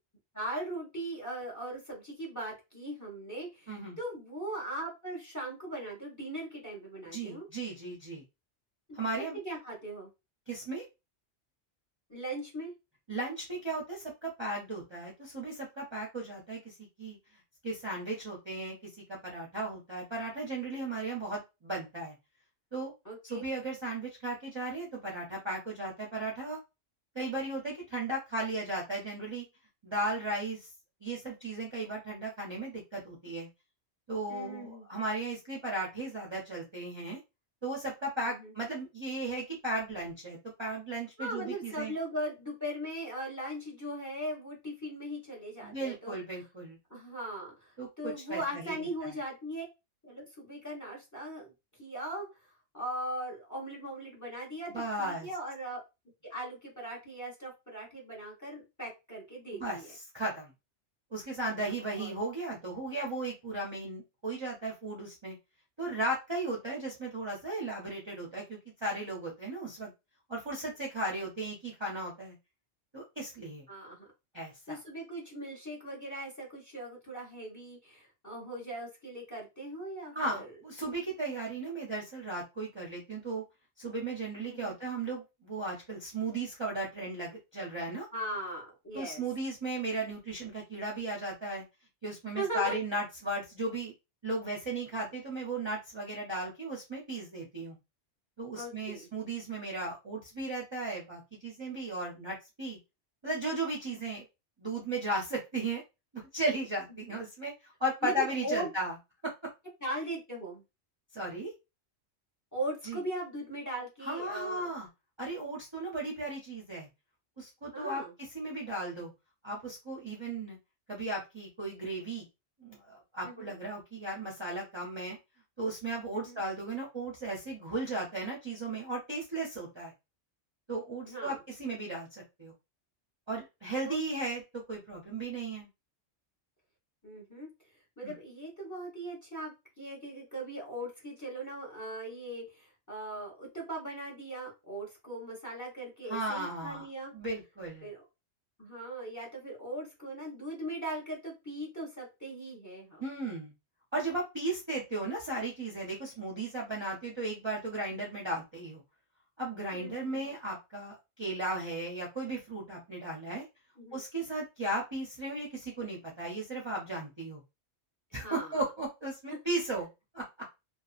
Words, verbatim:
दाल रोटी अ, और सब्जी की बात की हमने, हुँ, हुँ। तो वो आप शाम को बनाते हो, डिनर के टाइम पे जी, बनाते हो? जी, जी, जी। हमारे दोपहर यहाँ में क्या खाते हो? किसमें? लंच में? लंच में क्या होता है सबका पैक्ड होता है, तो सुबह सबका पैक हो जाता है, किसी की के सैंडविच होते हैं, किसी का पराठा होता है, पराठा जनरली हमारे यहाँ बहुत बनता है। तो ओके। सुबह अगर सैंडविच खा के जा रहे हैं तो पराठा पैक हो जाता है, पराठा कई बारी होता है कि ठंडा खा लिया जाता है, जनरली दाल, राइस ये सब चीज़ें कई बार ठंडा खाने में दिक्कत होती है। हुँ, हुँ, तो हुँ। हमारे यहाँ इसलिए पराठे ज़्यादा चलते हैं, तो वो सबका हुँ, पैक हुँ। मतलब ये है कि पैक्ड लंच है, तो पैक्ड लंच में हाँ, जो भी मतलब सब चीज़ें लोग अ, दोपहर में अ, लंच जो है वो टिफ़िन में ही चले जाते हैं, तो बिल्कुल, बिल्कुल, हाँ, तो तो कुछ वो वैसा ही आसानी हो रहता है। जाती है। चलो सुबह का नाश्ता किया और ऑमलेट-वॉमलेट बना दिया तो ठीक है, बस, और अ, आलू के पराठे या स्टफ़ पराठे बनाकर पैक करके दे दिए। बस खत्म। उसके साथ दही-वही और हो गया तो हो गया, वो एक पूरा मेन हो ही जाता है फूड उसमें। तो रात का ही होता है जिसमें थोड़ा-सा इलैबोरेटेड होता है क्योंकि सारे लोग होते हैं ना उस वक़्त और फुर्सत से खा रहे होते हैं, एक ही खाना होता है, तो इसलिए हाँ, हाँ। तो ऐसा। सुबह कुछ मिल्कशेक वग़ैरह ऐसा कुछ अ, थोड़ा हेवी अ, हो जाए उसके लिए करते हो या हाँ, फिर? वो सुबह की तैयारी ना मैं दरअसल रात को ही कर लेती हूँ, तो सुबह में जनरली हुँ, क्या हुँ। होता है हम लोग वो आजकल स्मूदीज़ का बड़ा ट्रेंड लग चल रहा है ना, हाँ, तो यस। स्मूदीज़ में मेरा न्यूट्रिशन का कीड़ा भी आ जाता है कि उसमें मैं सारे नट्स-वट्स जो भी लोग वैसे नहीं खाते तो मैं वो नट्स वग़ैरह डाल के उसमें पीस देती हूँ। तो उसमें ओके। स्मूदीज़ में मेरा ओट्स भी रहता है, बाकी चीज़ें भी और नट्स भी, मतलब जो-जो भी चीज़ें दूध में जा सकती हैं, वो चली जाती हैं उसमें और पता भी मतलब नहीं ओट्स चलता। डाल देते हो? सॉरी? ओट्स को जी। भी आप दूध में डाल के अ, हाँ! अरे ओट्स तो ना बड़ी प्यारी चीज़ है। उसको तो आप हाँ, किसी में भी डाल दो। आप उसको इवन कभी आपकी कोई ग्रेवी अ, हुँ, आपको हुँ, लग रहा हो कि यार मसाला कम है, तो उसमें आप ओट्स हुँ, डाल दोगे ना, ओट्स ऐसे घुल जाता है ना चीज़ों में और टेस्टलेस होता है। तो ओट्स तो आप हाँ, किसी में भी डाल सकते हो और हेल्दी ओके। है तो कोई प्रॉब्लम भी नहीं है। हुँ, हुँ। हुँ। मतलब ये तो बहुत ही अच्छा आप किए कि कि कभी ओट्स के चलो ना अ, ये अ, उत्तपा बना दिया, ओट्स को मसाला करके ऐसे ही खा हाँ, लिया। बिल्कुल। फिर हाँ, या तो फिर ओट्स को ना दूध में डालकर तो पी तो सकते ही हैं हम। हुँ। और जब आप पीस देते हो ना सारी चीज़ें, देखो स्मूदीज़ आप बनाते हो तो एक बार तो ग्राइंडर में डालते ही हो। अब हुँ, ग्राइंडर हुँ, में हुँ, आपका केला है या कोई भी फ्रूट आपने डाला है, हुँ, हुँ। उसके साथ क्या पीस रहे हो ये किसी को नहीं पता, ये सिर्फ़ आप जानती हो। हाँ। तो उसमें पीसो।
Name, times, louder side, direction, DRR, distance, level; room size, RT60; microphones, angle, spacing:
voice 1, 0.3-7.5 8.9-9.0 9.3-10.1 12.1-12.7 23.0-23.4 34.3-34.9 38.2-38.5 41.2-46.1 46.9-49.6 50.0-51.5 51.8-52.3 52.7-55.8 56.3-59.9 61.4-62.1 73.7-74.1 74.7-80.5 84.5-84.7 88.1-89.2 92.4-92.7 98.6-99.1 103.9-104.1 107.0-107.1 108.0-108.7 109.8-110.6 112.5-114.7 117.7-118.1 123.2-123.5 126.1-126.4 131.0-131.4 133.8-134.0 137.0-137.5 138.0-147.1 147.8-148.0 148.6-153.0 159.7-160.3 163.8-164.0 168.2-168.6, right 1 dB, 15° left, -2 dB, 0.8 m, -39 dB
voice 2, 3.7-4.0 7.1-8.2 8.9-9.4 10.5-10.8 13.1-17.2 17.6-18.8 19.1-22.2 22.7-22.9 23.2-26.6 27.1-29.4 29.8-30.7 31.0-33.5 34.1-37.2 37.6-41.9 45.6-46.8 47.8-49.1 54.7-55.3 59.5-60.5 61.1-65.4 65.8-69.9 70.3-72.4 72.9-73.6 74.3-74.8 80.1-83.4 83.8-88.1 88.9-91.6 92.0-93.9 94.2-97.8 98.4-102.8 103.2-104.2 104.6-105.8 106.1-108.9 109.2-109.3 111.1-111.5 112.8-113.0 114.1-114.9 115.2-116.9 117.4-119.1 119.4-120.6 120.9-122.3 122.6-125.2 125.6-129.9 130.7-132.5 133.3-135.7 138.0-138.1 146.1-146.9 147.1-147.9 153.0-153.5 153.9-158.8 159.4-163.4 163.9-167.4 168.1-169.9 170.1-170.2, right 2 dB, 30° right, -2 dB, 0.5 m, -36 dB
2.8 x 2.3 x 2.4 m, 0.25 s
omnidirectional pair, 1.2 m